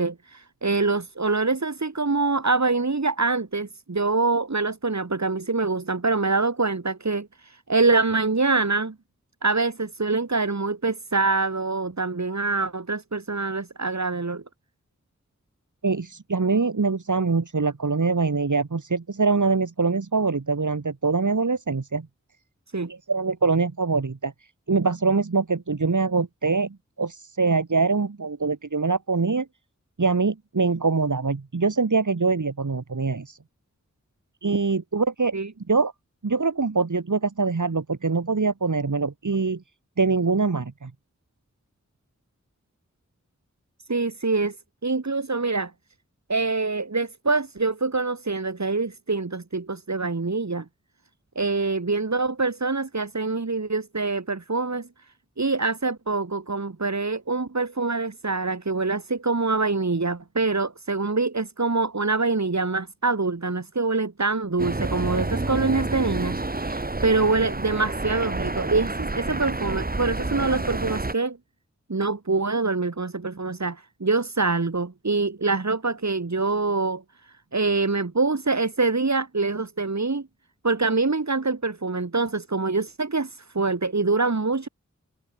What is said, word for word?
Eh, los olores así como a vainilla, antes yo me los ponía porque a mí sí me gustan, pero me he dado cuenta que en la mañana a veces suelen caer muy pesado, o también a otras personas les agrada el olor. Eh, y a mí me gustaba mucho la colonia de vainilla. Por cierto, esa era una de mis colonias favoritas durante toda mi adolescencia. Sí. Esa era mi colonia favorita. Y me pasó lo mismo que tú. Yo me agoté, o sea, ya era un punto de que yo me la ponía y a mí me incomodaba. Y yo sentía que yo hería cuando me ponía eso. Y tuve que, Sí. yo, yo creo que un pote, yo tuve que hasta dejarlo porque no podía ponérmelo y de ninguna marca. Sí, sí, es. Incluso, mira, eh, después yo fui conociendo que hay distintos tipos de vainilla, eh, viendo personas que hacen reviews de perfumes y hace poco compré un perfume de Sara que huele así como a vainilla, pero según vi es como una vainilla más adulta, no es que huele tan dulce como de esas colonias de niños, pero huele demasiado rico. Y ese, ese perfume, por eso es uno de los perfumes que no puedo dormir con ese perfume. O sea, yo salgo y la ropa que yo eh, me puse ese día lejos de mí, porque a mí me encanta el perfume. Entonces, como yo sé que es fuerte y dura mucho,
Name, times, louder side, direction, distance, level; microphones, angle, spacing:
voice 1, 0.0-9.0 9.4-14.4 22.7-22.9 35.3-35.5 43.9-44.6 44.8-45.7 46.3-50.6 51.4-54.9 55.4-71.4 71.9-80.3 80.6-84.7, right 3 dB, 65° right, 4.3 m, -25 dB
voice 2, 15.8-22.1 22.9-24.3 24.7-29.5 30.0-33.4 34.4-35.4 35.7-35.9 36.2-39.6 40.0-40.9, right 4 dB, 90° right, 3.8 m, -24 dB
sound 1, 64.6-71.1, right 2 dB, 30° right, 1.7 m, -29 dB
wide cardioid pair, 60°, 29 cm